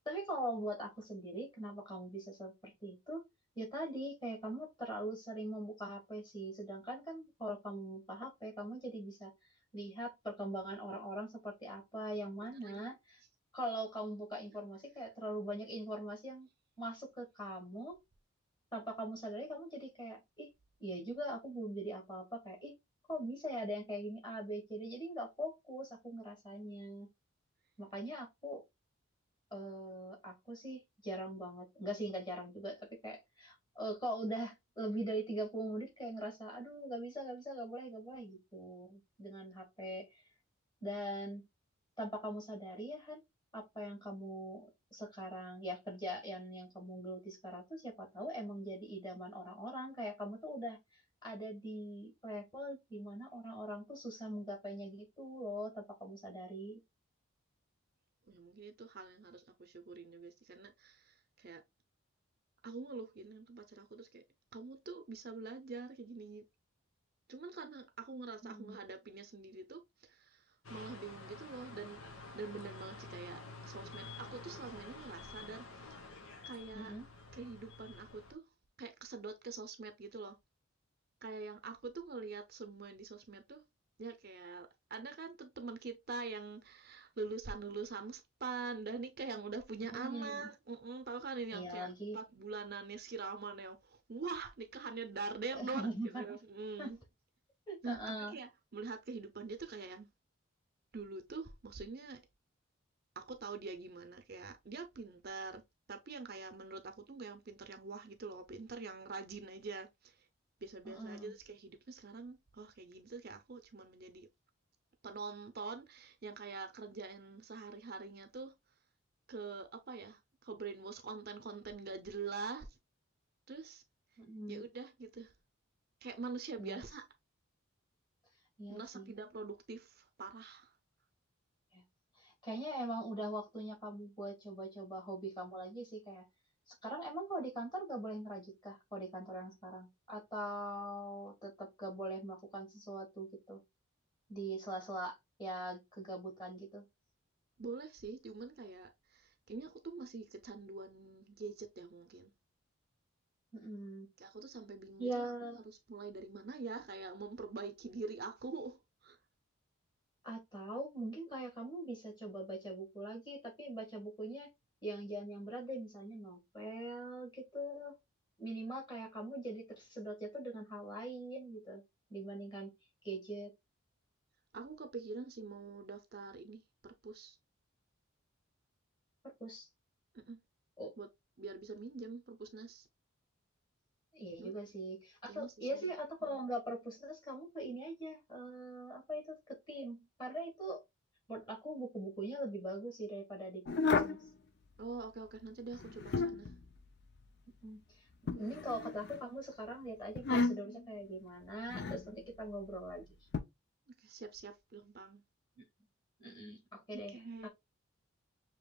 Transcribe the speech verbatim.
Tapi kalau buat aku sendiri, kenapa kamu bisa seperti itu? Ya tadi, kayak kamu terlalu sering membuka H P sih. Sedangkan kan kalau kamu membuka H P, kamu jadi bisa lihat perkembangan orang-orang seperti apa, yang mana kalau kamu buka informasi kayak terlalu banyak informasi yang masuk ke kamu, tanpa kamu sadari kamu jadi kayak, ih, iya juga aku belum jadi apa-apa, kayak, ih, kok bisa ya ada yang kayak gini A, B, C, D, jadi nggak fokus aku ngerasanya. Makanya aku eh aku sih jarang banget, nggak sih nggak jarang juga, tapi kayak eh, kalau udah lebih dari tiga puluh menit kayak ngerasa, aduh nggak bisa, nggak bisa, nggak boleh, nggak boleh gitu dengan H P. Dan tanpa kamu sadari ya kan, apa yang kamu sekarang ya kerja yang yang kamu geluti sekarang tuh siapa tahu emang jadi idaman orang-orang, kayak kamu tuh udah ada di level di mana orang-orang tuh susah menggapainya gitu loh tanpa kamu sadari. Ya, mungkin itu hal yang harus aku syukurin juga sih, karena kayak aku ngeluh gitu kan ke pacar aku, terus kayak kamu tuh bisa belajar kayak gini, cuman karena aku ngerasa aku Hmm. ngehadapinnya sendiri tuh malah bingung gitu loh. Dan dan bener banget sih, kayak sosmed aku tuh selama ini nggak sadar kayak Mm-mm. kehidupan aku tuh kayak kesedot ke sosmed gitu loh. Kayak yang aku tuh ngelihat semua di sosmed tuh ya, kayak ada kan tuh teman kita yang lulusan-lulusan stan dan nikah yang udah punya anak. Mm. Mm-mm, tahu kan ini yang Iya kayak lagi. empat bulanannya siraman yang wah nikahannya dar der dor gitu. Mm. Nah, tapi Uh-uh. kayak melihat kehidupan dia tuh kayak yang dulu tuh, maksudnya aku tahu dia gimana, kayak dia pintar, tapi yang kayak menurut aku tuh gak yang pintar yang wah gitu loh, pintar yang rajin aja, biasa-biasa aja. Uh-uh. Terus kayak hidupnya sekarang wah kayak gitu, terus kayak aku cuman menjadi penonton yang kayak kerjaan sehari-harinya tuh ke apa ya, ke brainwash konten-konten gak jelas, terus Mm. ya udah gitu kayak manusia Iya. biasa, Iya merasa sih. tidak produktif parah. Kayaknya emang udah waktunya kamu buat coba-coba hobi kamu lagi sih, kayak sekarang emang kalau di kantor gak boleh ngerajut kah kalau di kantor yang sekarang, atau tetap gak boleh melakukan sesuatu gitu di sela-sela ya kegabutan gitu? Boleh sih, cuman kayak kayaknya aku tuh masih kecanduan gadget ya mungkin. Mm-mm. Kayak aku tuh sampai bingung gitu, Ya aku harus mulai dari mana ya, kayak memperbaiki diri aku. atau mungkin kayak kamu bisa coba baca buku lagi, tapi baca bukunya yang jangan yang berat deh, misalnya novel gitu. Minimal kayak kamu jadi tersedotnya tuh dengan hal lain gitu dibandingkan gadget. Aku kepikiran sih mau daftar ini perpus Perpus. Mm-mm. Oh, buat biar bisa minjem perpusnas. iya Hmm, juga sih. Atau kayaknya iya sih, sesuai. atau kalau nggak perpusnas kamu ke ini aja, eh, apa itu, ke tim. Karena itu menurut aku buku-bukunya lebih bagus sih daripada di perpusnas. Oh oke oke, nanti deh aku coba sana. Mm. Ini kalau kata aku kamu sekarang lihat aja prosedurnya kayak gimana, terus nanti kita ngobrol lagi. Oke, siap-siap gampang. Mm-mm. Oke deh. Oke.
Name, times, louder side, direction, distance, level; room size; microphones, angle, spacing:
voice 1, 0.0-3.2 3.5-9.3 9.7-13.2 13.5-16.5 16.8-18.0 18.7-20.5 20.8-22.7 23.1-27.1 27.8-28.6 29.5-40.2 40.8-41.4 42.0-43.2 43.5-50.8 51.2-56.8 68.4-68.8 76.7-77.1 89.9-90.5 91.5-92.2 95.5-96.4 96.8-96.9 97.7-98.4 110.8-111.3 124.2-124.7 126.6-126.8 128.6-129.1 131.7-131.8 132.1-136.2 136.7-143.6 144.3-146.8 153.5-154.1 155.0-155.6 160.2-164.5 164.8-168.0 168.4-171.8 172.1-172.7 173.0-173.5 179.2-179.7 180.8-180.9 184.1-190.8 191.3-194.2 197.6-198.0 198.4-203.0 206.2-207.5, right 1 dB, 20° left, 1.5 m, -42 dB
voice 2, 12.4-12.8 14.9-15.1 58.3-61.6 62.6-64.2 64.5-66.4 67.3-70.4 70.7-72.0 72.3-76.0 76.5-76.9 77.3-78.5 78.8-80.4 81.2-83.6 84.0-97.0 97.8-100.1 100.9-102.2 103.2-105.6 105.9-110.2 110.6-114.3 115.0-118.5 119.3-122.7 123.5-123.8 124.5-125.3 126.0-127.1 128.7-130.7 147.6-152.3 154.2-159.2 174.5-177.4 180.1-180.4 181.0-181.1 181.4-182.9 184.4-184.6 185.3-185.9 186.3-186.4 194.8-196.5 198.3-198.6 204.0-205.2 206.9-207.5, right 4 dB, 45° right, 0.6 m, -45 dB
sound 1, 70.6-78.3, left 3 dB, 80° left, 1.0 m, -50 dB
sound 2, 193.7-194.2 195.7-196.6 198.3-199.2 200.2-200.8 201.7-202.1 203.3-203.4, left 4 dB, 50° left, 0.5 m, -33 dB
6.8 x 2.9 x 2.2 m
head